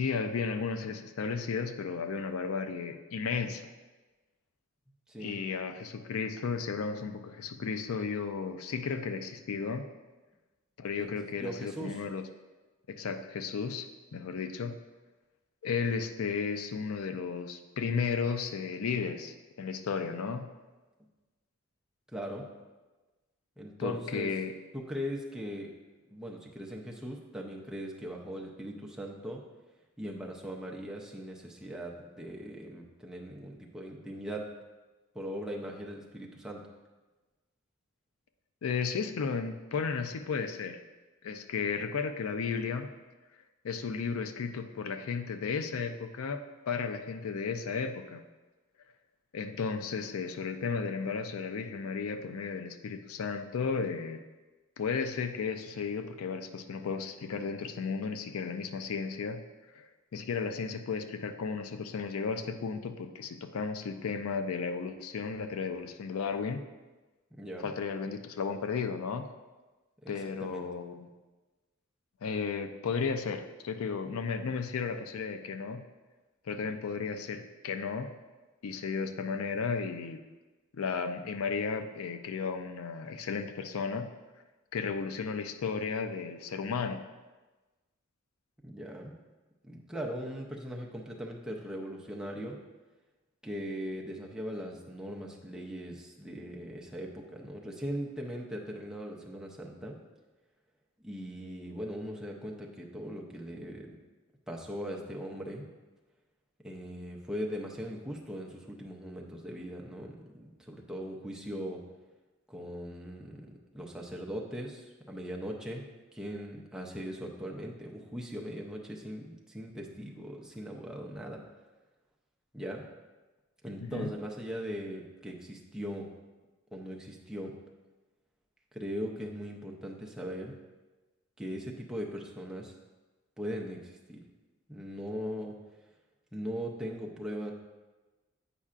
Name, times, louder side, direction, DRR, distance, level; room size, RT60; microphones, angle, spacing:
voice 1, 0.0-3.7 5.2-9.9 10.8-12.2 12.9-14.8 15.6-20.5 23.8-24.5 38.6-40.8 41.2-42.9 43.6-48.2 49.3-54.2 54.8-59.4 59.7-59.9 60.1-66.6 67.6-69.3 70.1-71.1 72.2-75.8 76.4-78.1 78.6-80.2 80.7-84.1 84.7-87.0 123.8-124.1, left 5 dB, 80° left, 8 dB, 0.4 m, -34 dB
voice 2, 5.1-5.4 11.0-11.1 11.4-12.0 22.1-22.5 23.6-24.3 24.7-25.7 26.1-29.4 30.0-34.5 35.1-36.7 67.4-67.7 70.0-70.1 70.4-70.7 88.6-89.2 89.6-92.6 93.4-100.0 101.0-104.0 104.5-105.7 106.6-111.8 112.5-121.4 122.5-122.8 123.6-126.1 126.7-127.6 128.7-130.6 131.4-132.7 133.4-134.2 134.7-135.6 136.3-137.5, equal, 5° right, -1 dB, 0.6 m, -39 dB
8.4 x 5.4 x 2.4 m, 1.2 s
head